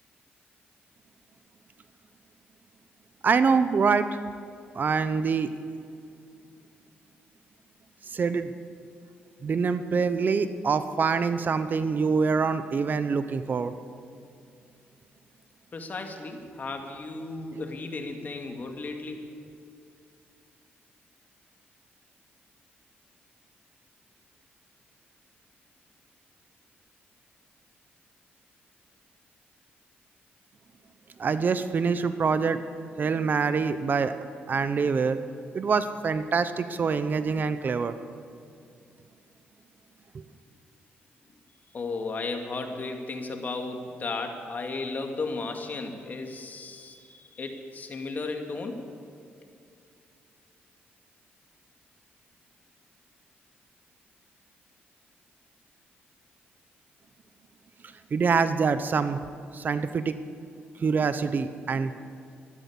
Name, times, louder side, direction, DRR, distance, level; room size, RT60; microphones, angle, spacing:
voice 1, 3.2-4.1 4.7-5.5 8.1-8.5 9.4-13.7 31.2-32.6 33.0-34.1 34.5-35.2 35.5-38.0 40.1-40.2 58.1-59.2 59.5-60.1 60.8-62.1, right 5 dB, 45° right, 11 dB, 0.9 m, -25 dB
voice 2, 15.7-19.2 41.7-48.8, left 3 dB, 45° left, 4 dB, 2.3 m, -35 dB
14.0 x 12.5 x 8.6 m, 2.5 s
cardioid pair, 85°, 4 cm